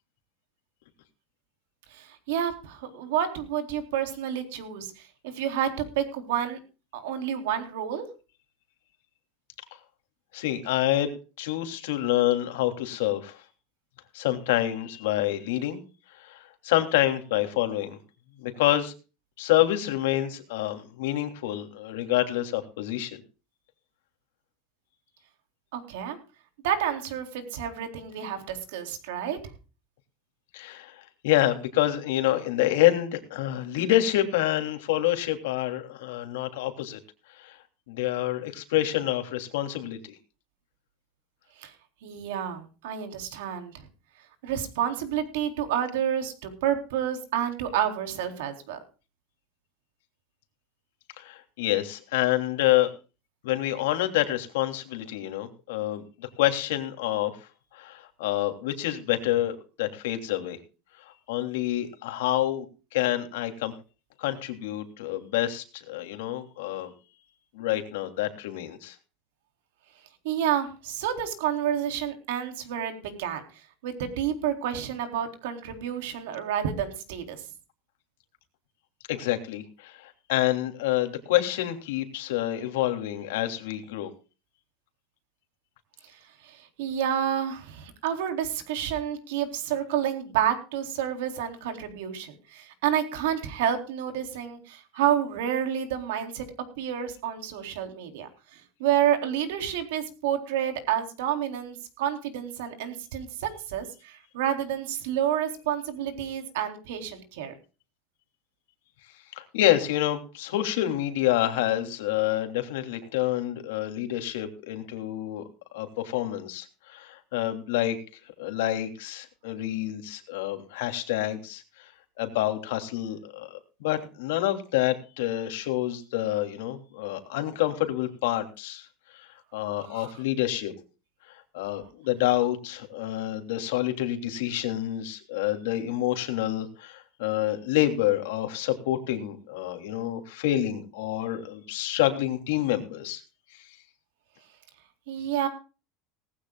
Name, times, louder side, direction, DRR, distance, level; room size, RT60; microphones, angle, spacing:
voice 1, 1.9-6.6 6.9-8.1 25.7-26.2 26.6-29.4 41.6-41.7 42.0-43.9 44.4-48.8 70.2-73.4 73.8-77.4 86.4-96.5 96.8-107.5 129.9-130.1 145.1-145.5, right 10 dB, 80° right, 6 dB, 3.9 m, -29 dB
voice 2, 10.3-13.4 14.1-15.8 16.2-18.0 18.4-18.9 19.4-23.2 30.5-37.0 37.4-37.6 37.9-40.1 51.2-52.9 53.4-57.3 57.7-60.6 61.3-62.6 62.9-63.7 64.2-66.9 67.5-68.9 79.1-84.1 109.3-115.4 115.7-118.0 118.4-121.6 122.2-128.9 129.1-129.3 129.5-130.7 131.5-143.2 143.5-143.6, left 14 dB, 90° left, 6 dB, 3.0 m, -27 dB
19.0 x 15.0 x 2.4 m, 0.33 s
supercardioid pair, 165°, 0 cm